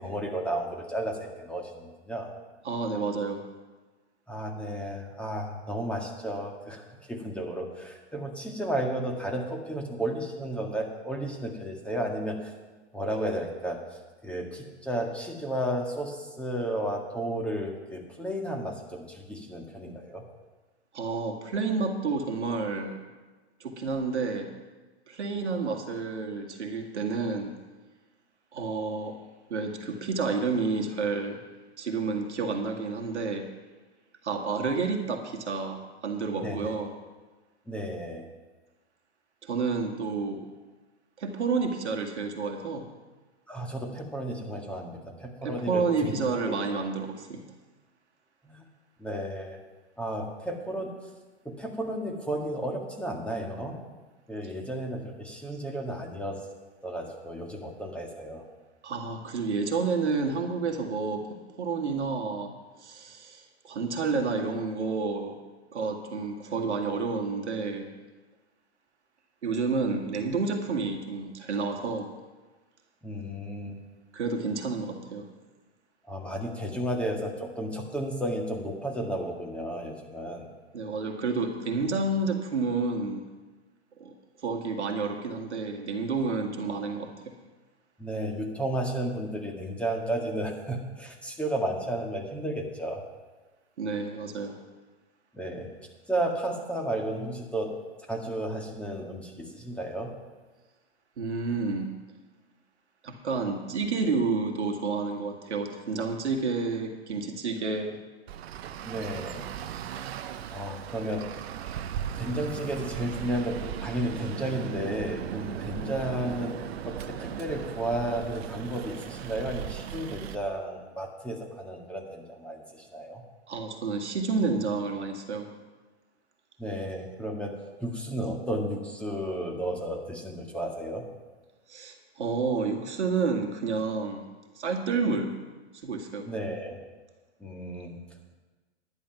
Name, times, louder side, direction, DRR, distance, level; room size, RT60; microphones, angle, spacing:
voice 1, 0.0-2.3 4.3-12.5 12.9-13.8 14.2-20.2 36.4-36.7 37.7-38.3 43.5-46.2 46.5-46.6 48.4-48.6 49.0-49.6 50.0-50.9 51.5-53.8 54.3-56.4 56.8-58.4 73.0-73.8 76.1-80.5 88.0-93.0 95.3-95.7 96.1-97.7 98.1-100.1 108.8-109.4 110.5-111.3 112.1-116.6 116.8-123.2 126.6-131.0 136.3-136.8 137.4-138.0, right 1 dB, 5° left, 1 dB, 1.9 m, -33 dB
voice 2, 2.6-3.5 20.9-23.0 23.6-24.5 25.1-27.6 28.5-29.2 29.5-31.4 31.8-33.5 34.2-36.9 39.4-40.5 41.2-42.9 45.4-47.4 58.8-62.5 62.8-65.4 65.7-67.9 69.4-72.1 74.1-75.3 80.7-83.3 84.0-84.1 84.4-87.3 93.8-94.6 101.2-101.9 103.0-108.0 123.5-125.5 131.7-134.2 134.6-135.3 135.8-136.3, right 4 dB, 85° right, 4 dB, 1.8 m, -30 dB
Traffic noise roadway noise, 108.3-120.4, right 10 dB, 65° right, 0.9 m, -37 dB
11.0 x 9.9 x 5.9 m, 1.3 s
hypercardioid pair, 110°, 33 cm